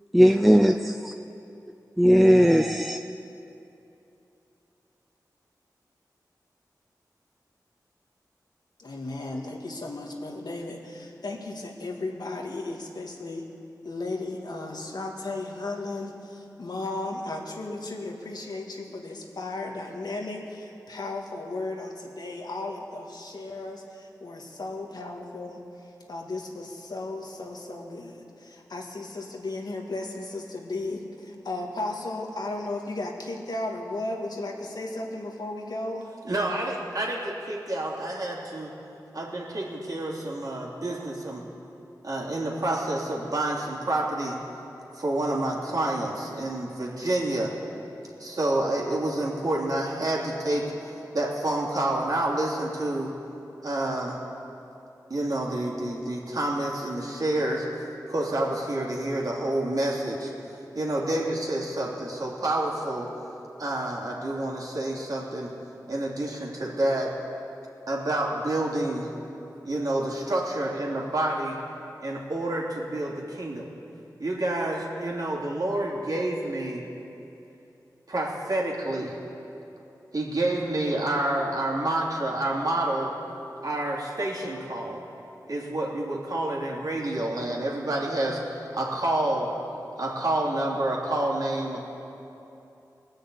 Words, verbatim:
Yes. Yes. Amen. Thank you so much, Brother David. Thank you to everybody, especially Lady uh, Shantae Hudlin, Mom. I truly, truly appreciate you for this fire, dynamic, powerful word on today. All of those shares were so powerful. Uh, this was so, so, so good. I see Sister D in here. Blessing, Sister D. Uh, Apostle, I don't know if you got kicked out or what. Would you like to say something before we go? No, I didn't, I didn't get kicked out. I had to, I've been taking care of some uh, business. I'm uh, in the process of buying some property for one of my clients in Virginia. So I, it was important. I had to take that phone call, and I'll listen to, uh, you know, the, the, the comments and the shares. Of course, I was here to hear the whole message. You know, David said something so powerful. Uh, I do want to say something in addition to that about building, you know, the structure in the body in order to build the kingdom. You guys, you know, the Lord gave me prophetically, he gave me our, our mantra, our motto, our station call is what you would call it in radio land. Everybody has a call, a call number, a call name,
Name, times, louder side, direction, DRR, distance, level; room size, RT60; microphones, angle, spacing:
voice 1, 0.1-1.1 2.0-3.0, equal, ahead, 7 dB, 0.5 m, -18 dB
voice 2, 8.8-13.4 13.8-36.1, left 2 dB, 70° left, 0 dB, 1.8 m, -35 dB
voice 3, 36.3-38.7 39.1-41.4 42.0-44.4 45.0-47.5 48.2-50.6 51.1-53.1 53.6-54.2 55.1-60.3 60.7-63.1 63.6-65.5 65.9-67.1 67.9-69.1 69.6-71.6 72.0-73.7 74.2-76.8 78.1-79.1 80.1-83.1 83.6-85.0 85.5-89.5 90.0-91.8, right 1 dB, 60° right, -3 dB, 3.0 m, -28 dB
19.5 x 6.5 x 8.5 m, 2.9 s
cardioid pair, 40°, 7 cm